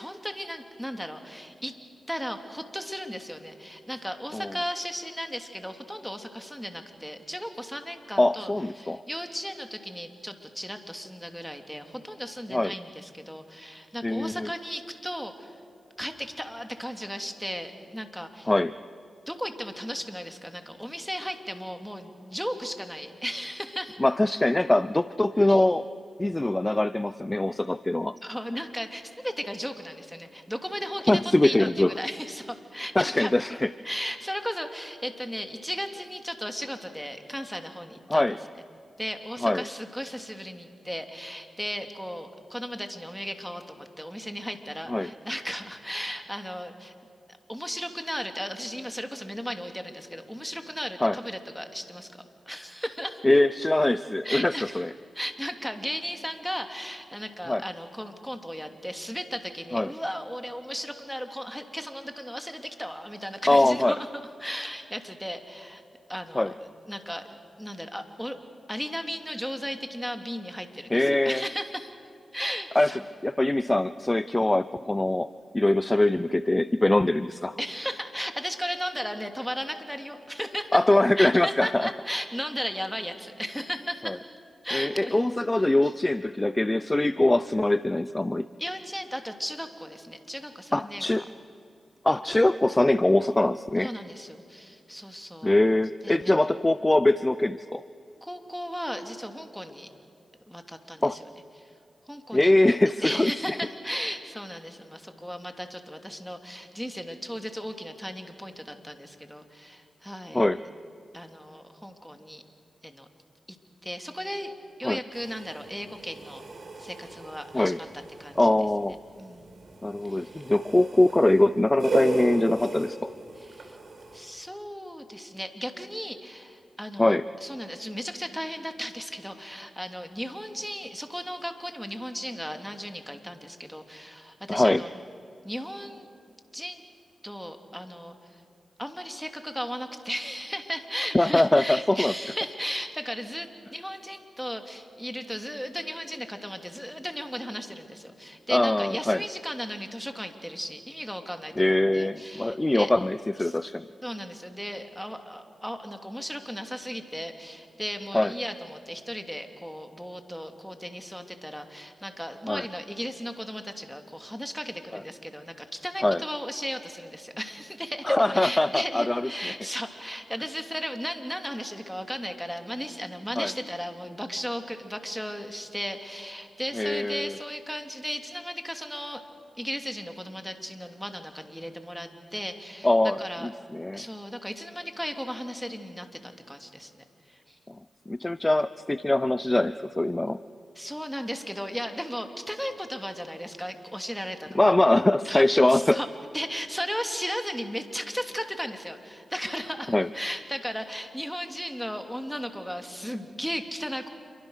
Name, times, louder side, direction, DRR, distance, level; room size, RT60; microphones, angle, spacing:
voice 1, 0.0-1.7 2.1-8.5 8.8-15.5 16.0-18.5 19.3-24.0 25.4-25.6 28.2-33.3 33.8-38.2 39.0-46.9 47.3-52.1 52.5-53.2 54.2-54.8 55.1-64.1 64.4-65.8 66.1-68.4 68.7-71.9 72.3-73.0 77.6-80.8 81.2-85.2 85.7-85.9 88.6-91.2 93.8-95.5 96.0-96.3 98.2-99.9 100.5-101.2 101.6-101.7 102.1-102.5 103.0-110.5 111.1-112.4 112.8-113.1 113.8-114.5 114.8-116.4 116.8-117.9 118.2-118.4 119.2-119.5 120.0-120.5 123.4-123.8 124.1-134.9 135.4-136.1 136.5-136.8 137.2-138.2 138.8-152.9 153.4-153.6 154.0-179.2 179.6-183.5 183.9-186.9 187.3-187.6 190.7-194.7 195.2-196.1 196.3-204.1, equal, ahead, 6 dB, 2.8 m, -35 dB
voice 2, 8.2-9.0 12.5-12.7 14.0-14.5 18.5-18.7 24.0-25.8 26.2-28.2 31.1-31.9 33.0-33.7 38.1-38.4 39.4-39.6 44.9-45.1 51.0-51.2 53.2-54.9 57.5-57.6 59.7-59.9 63.5-64.0 66.3-66.5 70.9-71.4 72.7-72.9 73.2-75.3 75.5-77.5 80.7-81.9 84.0-84.2 84.7-88.5 90.7-91.2 92.0-93.9 95.4-97.8 101.0-101.2 102.3-103.6 110.3-110.6 114.8-115.0 117.5-117.8 118.4-119.0 119.8-123.1 127.0-127.2 134.5-134.8 141.1-142.1 148.5-149.2 151.6-153.9 158.1-158.3 162.5-162.7 164.9-165.0 166.0-166.2 168.0-169.5 173.4-173.5 176.8-177.3 182.8-184.0 187.7-187.8 188.1-190.4 194.5-196.0 199.9-200.1, left 1 dB, 20° left, 15 dB, 0.6 m, -23 dB
sound 1, 115.1-124.2, right 3 dB, 70° right, 4.7 m, -36 dB
28.0 x 23.5 x 6.5 m, 2.6 s
cardioid pair, 50°, 0 cm